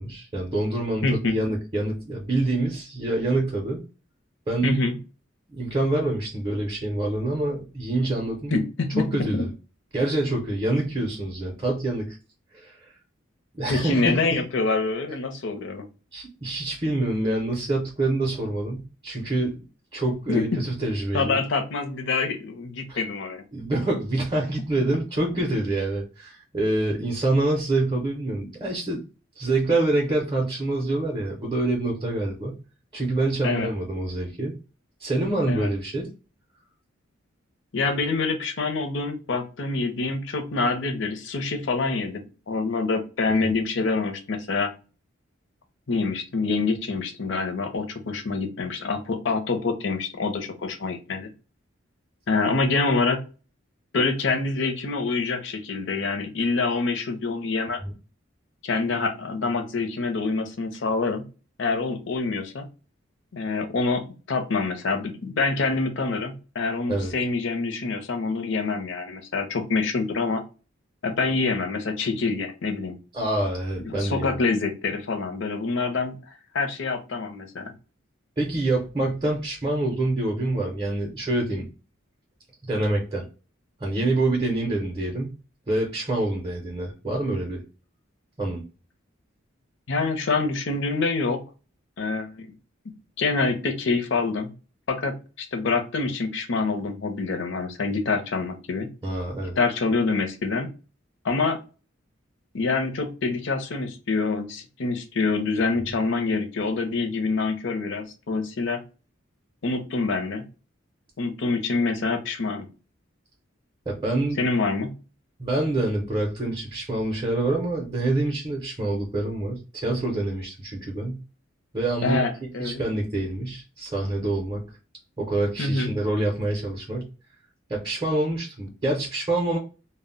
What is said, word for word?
Yani dondurmanın Hı tadı hı. yanık, yanık. Ya bildiğimiz ya, yanık tadı. Hı Ben hı. imkan vermemiştim böyle bir şeyin varlığına ama yiyince anladım. Çok kötüydü. Gerçekten çok kötü. Yanık yiyorsunuz yani. Tat yanık. Peki neden yapıyorlar böyle ve nasıl oluyor? Hiç bilmiyorum yani nasıl yaptıklarını da sormadım. Çünkü çok e, kötü bir tecrübeydi. Tadar tatmaz bir daha gitmedim oraya. Yok, bir daha gitmedim. Çok kötüydü yani. Ee, insanlar nasıl zevk alıyor bilmiyorum. Ya işte zevkler ve renkler tartışılmaz diyorlar ya. Bu da öyle bir nokta galiba. Çünkü ben hiç Evet, anlayamadım o zevki. Senin var mı böyle evet. bir şey? Ya benim öyle pişman olduğum, baktığım, yediğim çok nadirdir. Sushi falan yedim. Onunla da beğenmediğim şeyler olmuştu. Mesela ne yemiştim? Yengeç yemiştim galiba. O çok hoşuma gitmemişti. Apo- Ahtapot yemiştim. O da çok hoşuma gitmedi. Ee, ama genel olarak böyle kendi zevkime uyacak şekilde, yani illa o meşhur diye onu yeme, kendi ha- damak zevkime de uymasını sağlarım. Eğer o uymuyorsa e, onu tatmam mesela. Ben kendimi tanırım. Eğer onu Evet. sevmeyeceğimi düşünüyorsam onu yemem yani. Mesela çok meşhurdur ama ya ben yiyemem. Mesela çekirge, ne bileyim. Aa, evet, ben de Sokak yerim. lezzetleri falan, böyle bunlardan her şeyi atlamam mesela. Peki yapmaktan pişman olduğun bir hobin var mı? Yani şöyle diyeyim, denemekten. Hani yeni bir hobi deneyeyim dedin diyelim ve pişman oldun denediğinde. Var mı öyle bir anın? Yani şu an düşündüğümde yok. E, Genellikle keyif aldım. Fakat işte bıraktığım için pişman olduğum hobilerim var. Mesela gitar çalmak gibi. Aa, evet. Gitar çalıyordum eskiden. Ama yani çok dedikasyon istiyor, disiplin istiyor, düzenli çalman gerekiyor. O da değil gibi, nankör biraz. Dolayısıyla unuttum ben de. Unuttuğum için mesela pişmanım. Ya ben Senin var mı? Ben de hani bıraktığım için pişman olduğum şeyler var ama denediğim için de pişman olduklarım var. Tiyatro denemiştim çünkü ben. Ve anladım Ee, ki hiç evet. benlik değilmiş. Sahnede olmak, o kadar Hı kişi hı. içinde rol yapmaya çalışmak. Ya pişman olmuştum. Gerçi pişman olmam.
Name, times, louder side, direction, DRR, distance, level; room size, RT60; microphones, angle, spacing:
voice 1, 0.0-3.8 4.5-4.8 5.5-8.6 9.0-9.5 9.9-12.2 12.5-12.9 13.5-14.4 16.1-19.6 19.9-21.4 22.9-23.0 23.5-29.0 29.4-32.6 32.9-34.6 35.0-36.1 43.3-43.4 57.8-57.9 66.9-67.1 73.1-74.4 78.4-81.7 82.6-83.2 83.8-85.4 85.7-87.6 88.4-88.6 99.0-99.6 113.9-114.4 115.4-121.2 121.7-122.2 122.6-124.6 125.2-127.1 127.7-129.6, right 2 dB, 20° right, 0 dB, 0.5 m, -26 dB
voice 2, 1.0-1.4 4.6-4.9 8.5-9.4 13.7-15.9 20.3-20.4 21.1-23.4 33.4-33.7 35.5-35.7 37.7-44.7 45.9-51.3 52.3-53.2 53.9-57.8 58.6-61.2 61.6-62.7 63.3-70.4 71.0-73.0 73.8-76.2 76.5-77.7 89.9-91.4 92.0-92.5 93.2-94.5 94.9-98.9 99.6-100.7 101.2-101.6 102.5-108.8 109.6-110.4 111.2-112.7 114.4-114.9 122.0-122.8 125.6-125.9, left 3 dB, 60° left, 6 dB, 0.5 m, -26 dB
2.1 x 2.0 x 3.6 m, 0.33 s
head